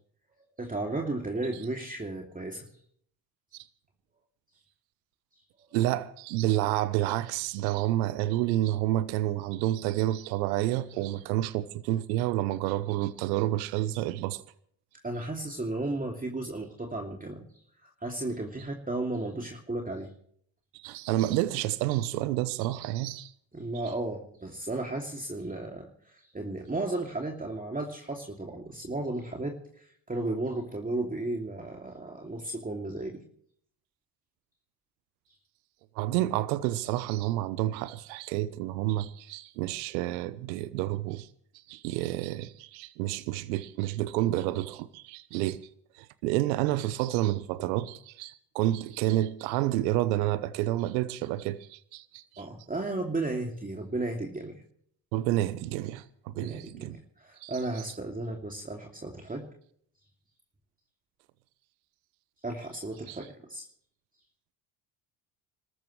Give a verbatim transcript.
اتعرضوا لتجارب مش كويسة. لا، بالع... بالعكس، ده هم قالوا لي ان هم كانوا عندهم تجارب طبيعية وما كانوش مبسوطين فيها، ولما جربوا التجارب الشاذة اتبسطوا. أنا حاسس إن هما في جزء مقتطع من كلامهم، حاسس إن كان في حتة هما ما رضوش يحكوا لك عليها. انا ما قدرتش اسألهم السؤال ده الصراحة يعني. ما اه بس أنا حاسس إن إن معظم الحالات، أنا ما عملتش حصر طبعا، بس معظم الحالات كانوا بيمروا بتجارب إيه، ما- نص كم زي دي. وبعدين اعتقد الصراحة ان هم عندهم حق في حكاية ان هم مش آه، بيقدروا ي... مش مش بت... مش بتكون بإرادتهم. ليه؟ لأن أنا في فترة من الفترات كنت كانت عندي الإرادة إن أنا أبقى كده وما قدرتش أبقى كده. اه آه، ربنا يهدي، ربنا يهدي الجميع. ربنا يهدي الجميع، ربنا ربنا يهدي يهدي الجميع. الجميع. أنا هستأذنك بس ألحق صلاة الفجر، ألحق صلاة الفجر بس.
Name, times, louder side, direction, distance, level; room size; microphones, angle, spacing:
voice 1, 0.6-2.7 15.0-17.5 17.8-20.1 23.5-33.2 52.4-54.6 56.3-59.5 62.4-63.6, right 2 dB, 15° right, 2.7 m, -34 dB
voice 2, 5.7-14.4 20.7-23.3 35.9-41.3 41.7-45.6 45.9-52.5 55.1-57.0 57.4-57.5 57.9-58.0 63.1-63.2, right 15 dB, 80° right, 1.0 m, -29 dB
27.0 x 14.0 x 3.3 m
hypercardioid pair, 65°, 50 cm